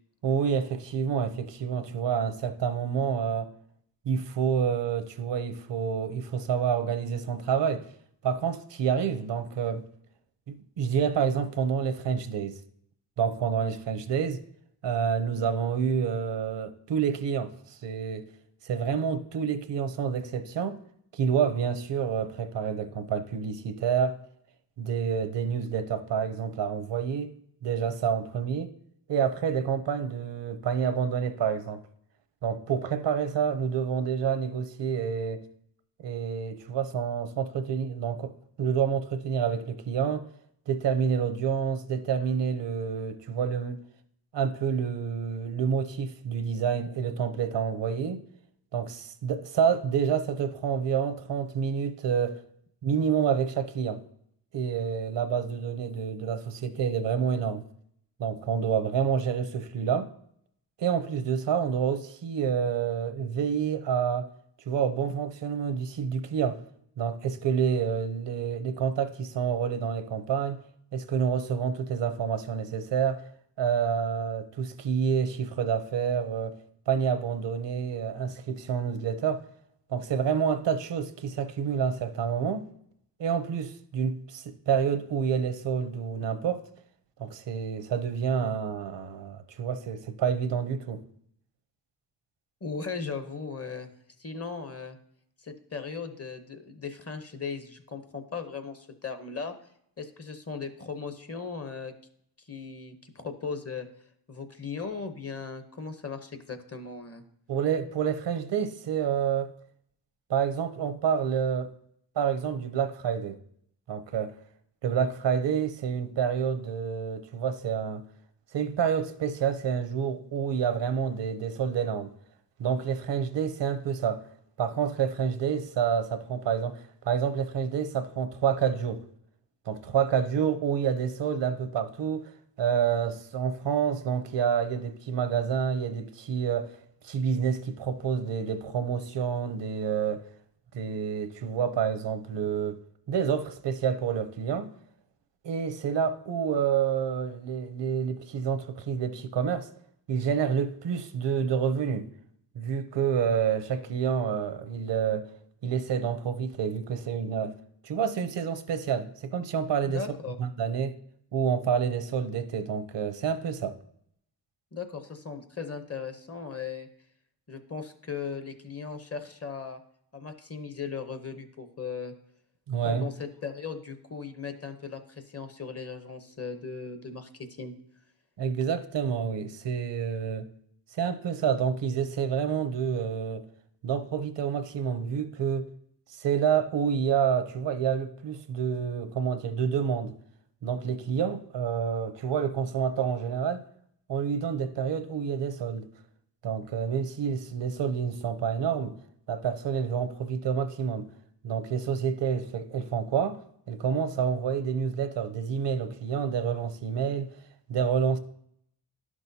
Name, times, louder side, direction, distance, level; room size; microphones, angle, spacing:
voice 1, 0.2-3.5 4.1-7.9 8.2-9.9 10.5-12.6 13.2-14.4 14.8-18.3 18.6-20.8 21.1-24.2 24.8-27.3 27.6-28.7 29.1-31.8 32.4-35.5 36.0-38.3 38.6-40.3 40.7-43.8 44.3-48.2 48.7-52.4 52.8-54.0 54.5-57.6 58.2-60.1 60.8-64.3 64.7-66.6 67.0-70.6 70.9-73.2 73.6-76.6 76.9-79.4 79.9-82.7 83.2-86.6 87.2-91.0 107.5-109.5 110.3-111.7 112.2-113.4 113.9-114.4 114.8-118.0 118.5-122.1 122.6-124.2 124.6-129.0 129.7-132.3 132.6-136.7 137.0-140.2 140.7-142.8 143.1-144.7 145.4-149.7 150.1-152.1 152.6-155.3 155.6-157.5 157.8-160.0 160.4-160.9 161.3-163.8 172.7-173.1 178.4-180.5 181.0-183.5 183.8-185.7 186.2-190.1 190.6-193.6 194.1-195.9 196.4-199.0 199.3-201.1 201.4-203.4 203.7-207.3 207.7-208.2, right 7 dB, 80° right, 0.7 m, -28 dB
voice 2, 92.6-93.9 94.2-95.0 95.4-99.5 100.0-101.9 102.5-103.9 104.3-107.2 159.8-160.4 164.7-166.9 167.5-169.8 170.1-172.1 172.8-177.3 177.6-177.7, left 5 dB, 35° left, 0.8 m, -37 dB
11.5 x 6.1 x 2.7 m
wide cardioid pair, 95°, 41 cm